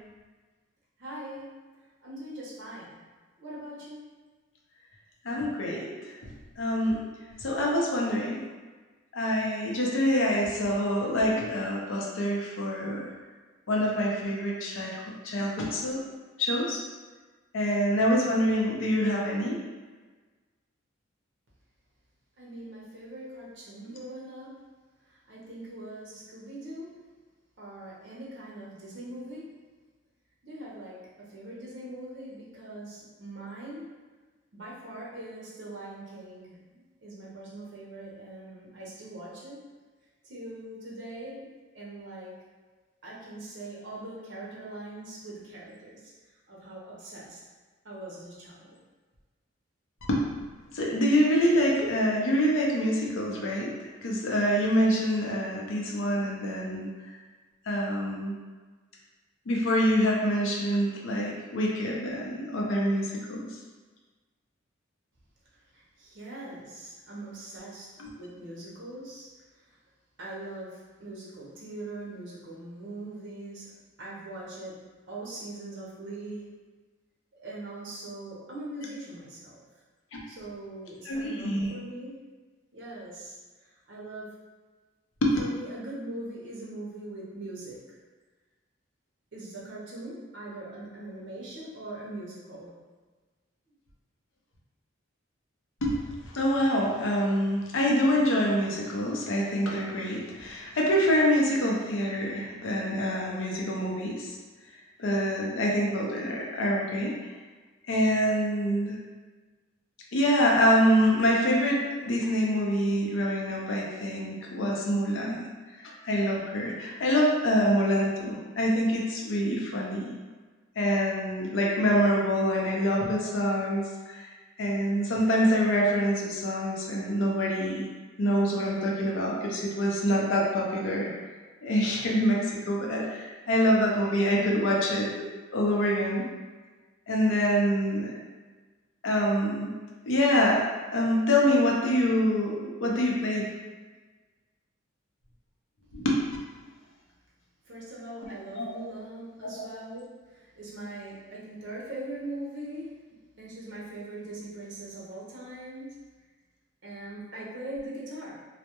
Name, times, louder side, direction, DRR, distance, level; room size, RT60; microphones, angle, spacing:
voice 1, 1.0-1.5 2.0-3.0 3.4-4.1 22.4-24.6 25.3-27.0 27.6-29.6 30.4-33.9 34.5-39.6 40.2-41.5 41.7-42.4 43.0-46.1 46.5-47.4 47.8-48.8 65.7-67.9 68.2-69.3 70.2-73.7 74.0-76.5 77.3-79.6 80.3-82.2 82.7-83.4 83.9-84.3 85.4-88.0 89.3-92.8 147.7-153.0 153.4-156.0 156.8-158.4, right 1 dB, 60° right, -6 dB, 0.6 m, -41 dB
voice 2, 5.2-6.3 6.6-7.0 7.4-8.4 9.1-13.1 13.7-16.0 16.4-16.8 17.5-19.6 50.1-50.4 50.7-53.7 54.0-56.9 57.7-58.4 59.5-63.5 68.0-68.1 80.1-80.2 81.1-81.7 85.2-85.3 95.8-96.0 96.2-104.3 105.0-107.1 107.9-109.0 110.1-115.4 116.0-120.0 120.8-124.3 124.6-127.9 128.2-131.1 131.6-132.4 132.7-135.1 135.5-136.2 137.1-138.1 139.0-139.7 140.0-143.4 145.9-146.2 148.6-148.7 149.6-149.7, equal, 75° left, -2 dB, 0.5 m, -26 dB
2.2 x 2.0 x 2.8 m, 1.3 s
head